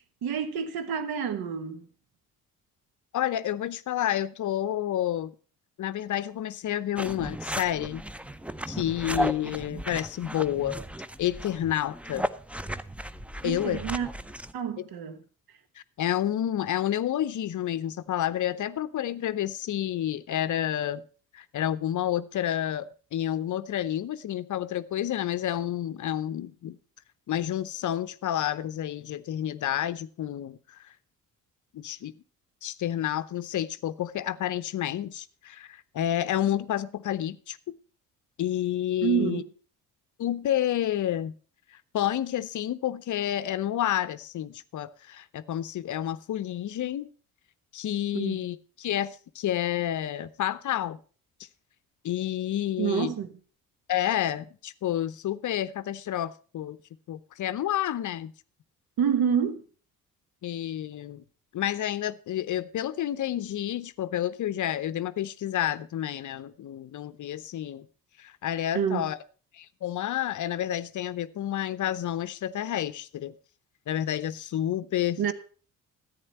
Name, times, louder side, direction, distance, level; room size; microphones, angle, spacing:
voice 1, 0.2-1.9 13.4-14.1 14.5-15.2 39.0-39.5 48.1-48.4 52.8-53.3 59.0-59.6 68.7-69.1 75.2-75.3, right 8 dB, 55° right, 1.4 m, -28 dB
voice 2, 3.1-5.3 5.8-8.0 8.7-10.8 11.2-12.3 13.4-13.8 14.8-14.9 16.0-21.0 21.3-26.8 27.3-30.8 31.7-32.1 32.6-37.6 38.4-39.4 40.2-41.3 41.9-47.1 47.7-51.0 52.0-53.1 53.9-56.8 57.1-58.3 60.4-61.2 61.5-67.8 68.2-69.2 69.5-73.3 73.9-75.3, left 11 dB, 40° left, 0.7 m, -29 dB
sound 1, 7.0-14.5, right 1 dB, 5° right, 0.6 m, -35 dB
14.0 x 8.9 x 4.3 m
figure-of-eight pair, 45°, 45 cm